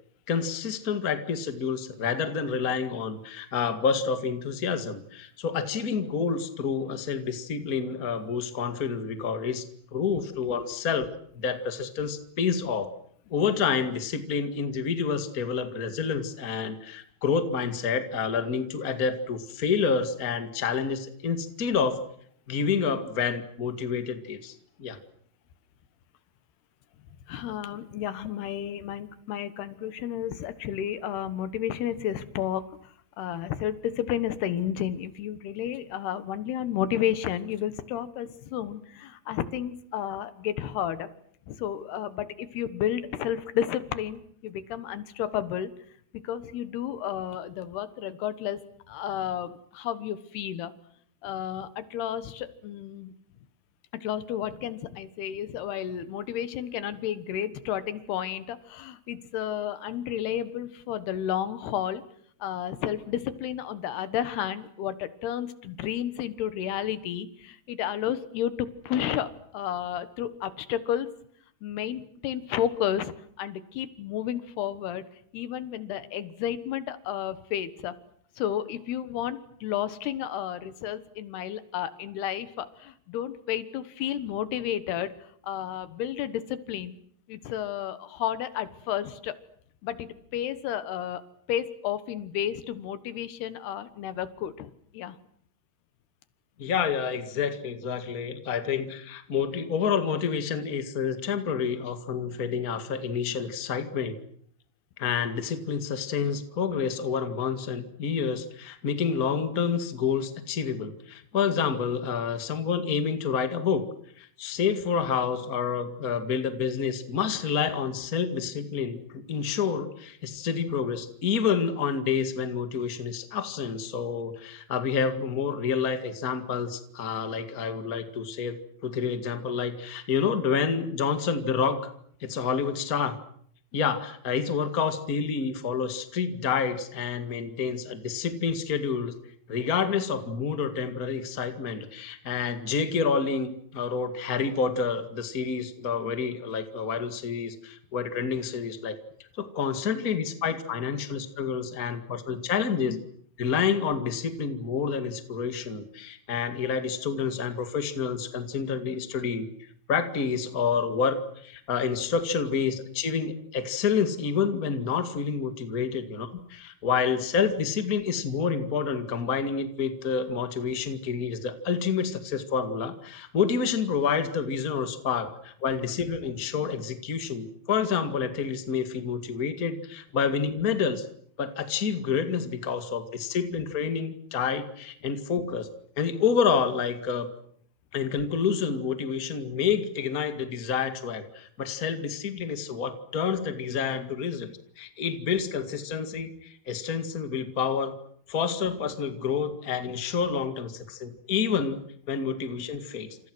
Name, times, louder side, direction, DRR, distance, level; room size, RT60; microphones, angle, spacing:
voice 1, 0.3-9.6 9.9-12.9 13.3-22.0 22.5-25.0 96.6-104.2 105.0-113.9 114.2-131.9 132.2-133.2 133.7-139.2 139.5-149.0 149.4-153.0 153.4-159.5 159.9-181.1 181.4-185.7 186.0-187.3 187.9-198.0 198.3-201.8 202.1-203.2, left 6 dB, 35° left, 8 dB, 1.6 m, -28 dB
voice 2, 27.3-41.1 41.5-45.7 46.2-48.6 48.9-50.7 51.2-53.1 54.0-62.0 62.4-69.3 69.5-71.1 71.6-75.0 75.3-77.9 78.4-85.1 85.4-87.0 87.3-89.3 89.8-91.2 91.5-95.2 133.7-133.8, left 10 dB, 85° left, 13 dB, 3.4 m, -32 dB
29.0 x 28.0 x 6.3 m, 0.63 s
omnidirectional pair, 4.5 m